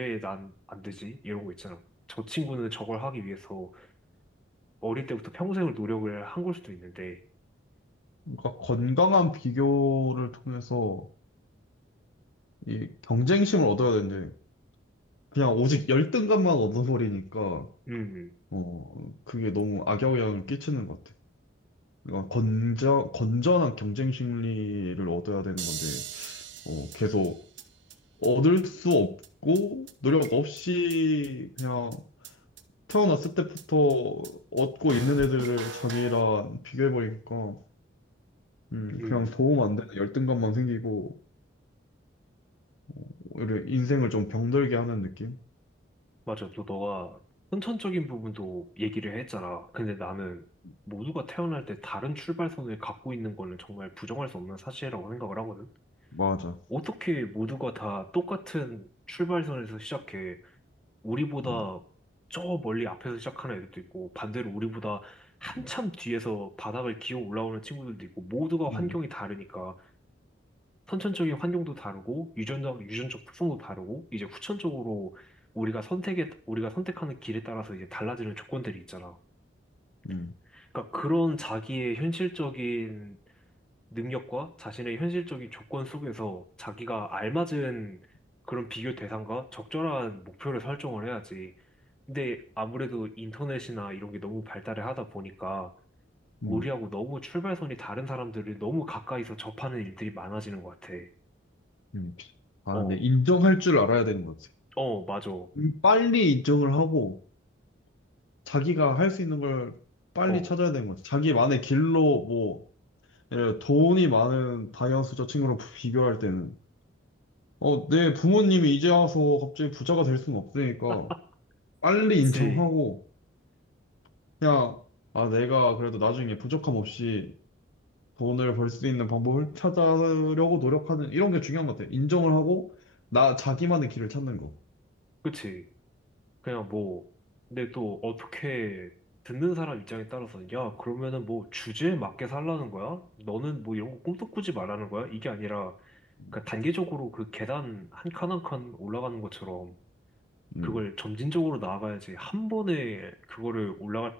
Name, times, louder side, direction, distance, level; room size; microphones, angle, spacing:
voice 1, 0.0-1.8 2.1-3.9 4.8-7.2 17.9-18.3 39.0-39.3 46.3-47.2 47.5-50.4 50.9-55.7 56.7-60.5 61.0-61.8 62.3-69.7 70.9-79.2 80.5-83.2 83.9-88.0 88.5-91.5 92.1-95.7 96.5-101.1 102.7-103.0 104.8-105.5 110.2-110.5 122.3-122.6 135.2-135.6 136.4-137.0 137.5-138.9 139.2-146.0 146.3-149.7 150.6-154.1, equal, 5° left, 1.2 m, -33 dB
voice 2, 8.3-11.1 12.7-14.3 15.3-17.7 18.5-21.0 22.0-26.3 26.7-27.4 28.2-29.1 29.4-32.0 32.9-37.6 38.7-41.1 43.0-45.4 56.1-56.6 68.7-68.9 80.0-80.3 96.4-96.6 101.9-102.1 102.7-104.3 105.6-107.1 108.5-109.7 110.1-112.6 113.3-116.5 117.6-121.1 121.8-122.9 124.4-124.8 125.1-127.3 128.2-132.7 133.1-134.5 146.2-146.3 150.5-150.8, left 2 dB, 90° left, 1.1 m, -25 dB
sound 1, 25.6-27.6 27.9-28.0 28.2-28.3 28.6-28.7 28.9-29.0 29.2-29.3 29.5-29.6 29.9-30.6 30.9-31.0 31.2-31.3 31.6-31.7 31.9-32.0 32.2-32.3 32.6-32.7 32.9-33.0 33.2-33.3 33.6-33.7 33.9-34.0 34.2-34.3 34.6-34.7 34.9-36.2, right 7 dB, 75° right, 1.3 m, -39 dB
12.0 x 6.9 x 8.0 m
head